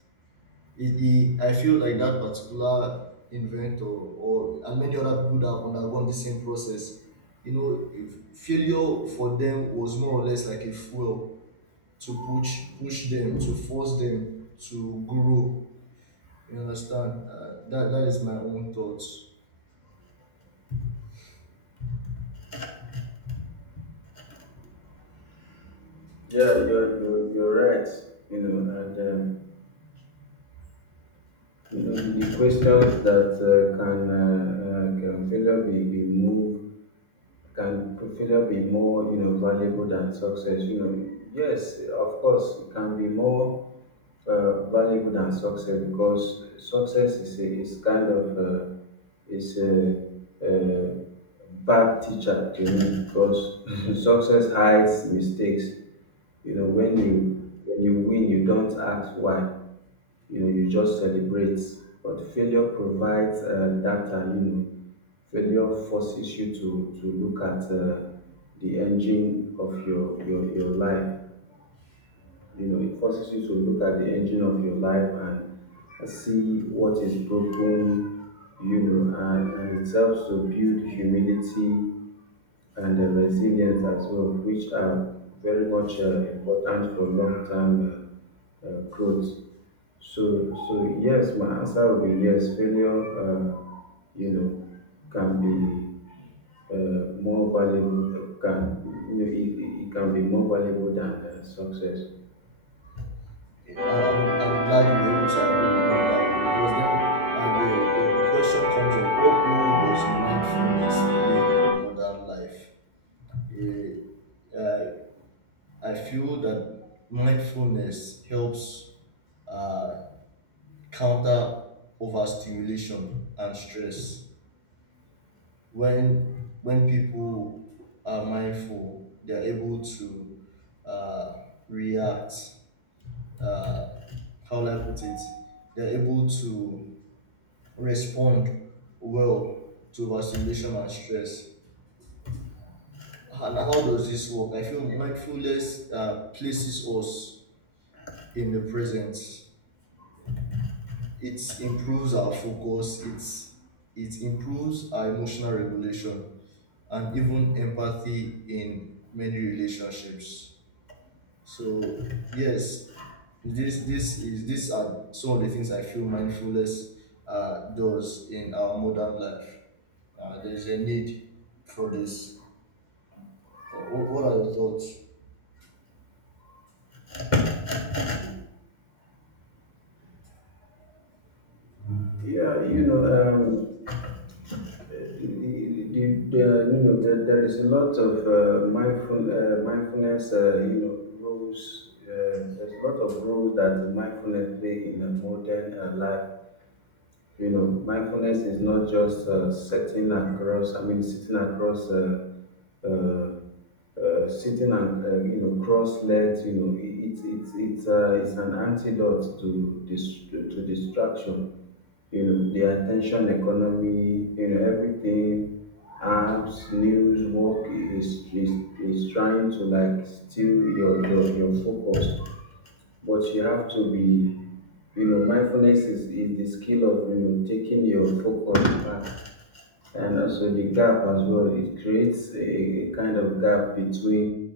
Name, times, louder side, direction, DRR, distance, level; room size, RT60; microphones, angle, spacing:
voice 1, 0.8-6.9 7.4-11.3 12.0-14.3 14.6-15.5 16.5-19.2 21.2-21.3 25.4-25.6 57.0-57.1 72.2-72.5 98.6-98.7 103.7-112.7 113.5-114.0 114.5-115.0 115.8-116.7 117.1-118.8 119.5-120.0 120.9-121.6 122.0-123.1 123.4-124.2 125.7-126.2 126.6-127.5 127.8-130.4 130.8-131.4 131.7-132.5 133.4-133.9 134.5-136.8 137.7-138.5 139.0-139.5 139.9-141.4 142.6-142.7 143.3-147.3 148.3-149.4 151.2-153.4 154.0-156.2 156.9-158.8 159.1-160.5 161.5-162.0 162.3-162.8 163.4-166.8 167.3-169.6 170.2-171.2 171.7-172.3 173.7-174.9 182.1-182.2 182.7-183.1 197.6-197.7, right 2 dB, 40° right, -1 dB, 1.3 m, -28 dB
voice 2, 12.2-12.6 13.3-13.4 20.7-20.8 22.5-23.3 26.3-28.0 28.3-29.3 31.7-36.6 37.5-43.5 44.3-48.7 49.3-50.0 50.4-50.9 51.5-55.7 56.4-57.3 57.6-59.5 60.3-61.7 62.0-64.6 65.3-68.0 68.6-71.1 72.5-75.5 75.9-81.9 82.8-85.0 85.4-88.0 88.6-89.3 90.0-93.8 94.1-94.6 95.0-95.8 96.2-96.3 96.7-102.0 142.9-143.1 150.2-150.7 151.9-152.0 162.1-162.2 163.0-163.2 173.5-173.9 177.1-178.3 181.8-196.2 197.4-202.2 202.8-203.3 204.0-211.4 212.1-215.5 215.8-222.4 223.0-224.3 224.9-229.2 229.9-234.2, left 1 dB, 25° left, -1 dB, 1.6 m, -24 dB
sound 1, 103.8-111.7, left 1 dB, 70° right, 3.0 m, -23 dB
11.0 x 6.8 x 4.4 m, 0.79 s
omnidirectional pair, 2.1 m